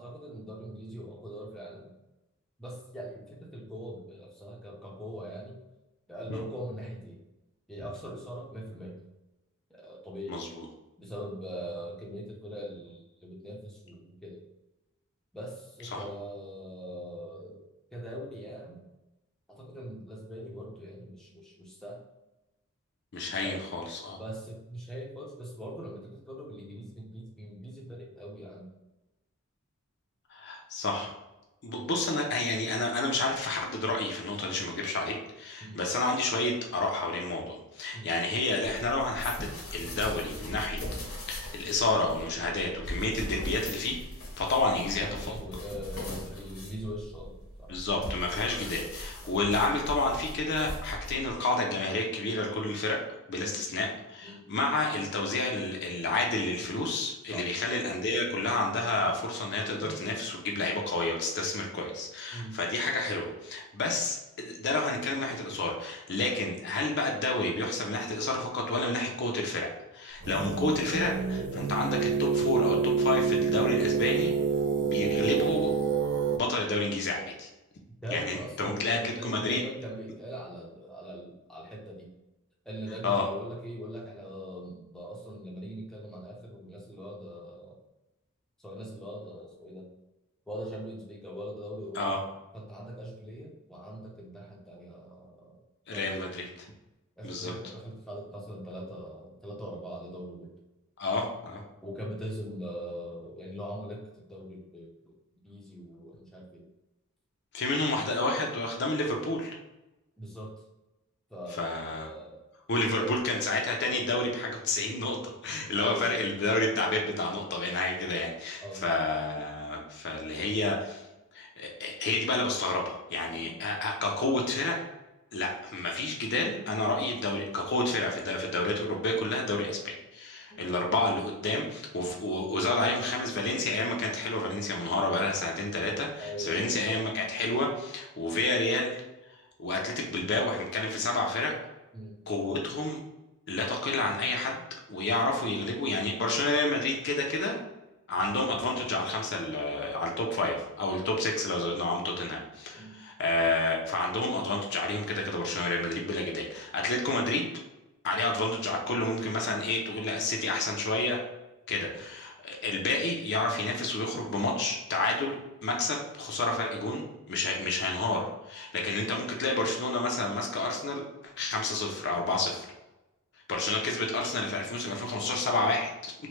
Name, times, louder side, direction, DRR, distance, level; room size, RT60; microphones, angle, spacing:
voice 1, 0.0-1.9 2.6-5.6 6.1-7.2 7.7-9.0 9.7-10.4 11.0-14.4 15.3-17.6 17.9-18.8 19.5-22.0 23.4-23.6 24.2-28.7 31.8-31.9 35.6-35.8 37.9-38.1 45.0-47.3 47.6-47.7 48.5-48.6 49.2-49.4 53.4-53.6 54.2-54.5 57.3-57.5 59.8-59.9 62.3-62.6 78.0-82.1 82.6-87.8 88.6-89.9 90.5-92.0 92.5-95.6 95.9-96.3 97.2-100.5 101.8-105.1 105.4-106.6 110.2-110.5 111.3-112.4 112.9-113.2 115.8-116.2 118.6-118.9 123.3-123.5 130.5-130.7 136.2-136.9 141.9-142.2 152.7-153.0, equal, ahead, -4 dB, 0.6 m, -41 dB
voice 2, 10.3-10.7 15.9-16.0 23.1-24.2 30.3-31.1 31.6-40.8 41.3-44.0 44.4-45.1 47.7-53.0 53.3-74.3 74.8-75.7 76.3-77.5 78.1-79.0 79.2-79.6 83.0-83.2 92.0-92.2 95.9-96.4 97.2-97.5 101.0-101.6 107.5-109.5 111.6-112.1 112.7-121.0 121.3-124.8 125.3-139.0 139.6-141.5 142.3-143.0 143.5-144.6 144.9-147.6 148.1-157.5 158.0-161.2 161.7-171.0 171.4-172.7 173.5-176.1, left 2 dB, 55° left, 1 dB, 0.5 m, -30 dB
sound 1, 38.6-51.4, left 1 dB, 85° left, 1.0 m, -40 dB
sound 2, 70.2-76.4, right 5 dB, 55° right, 0.3 m, -27 dB
3.0 x 2.1 x 3.1 m, 0.98 s
head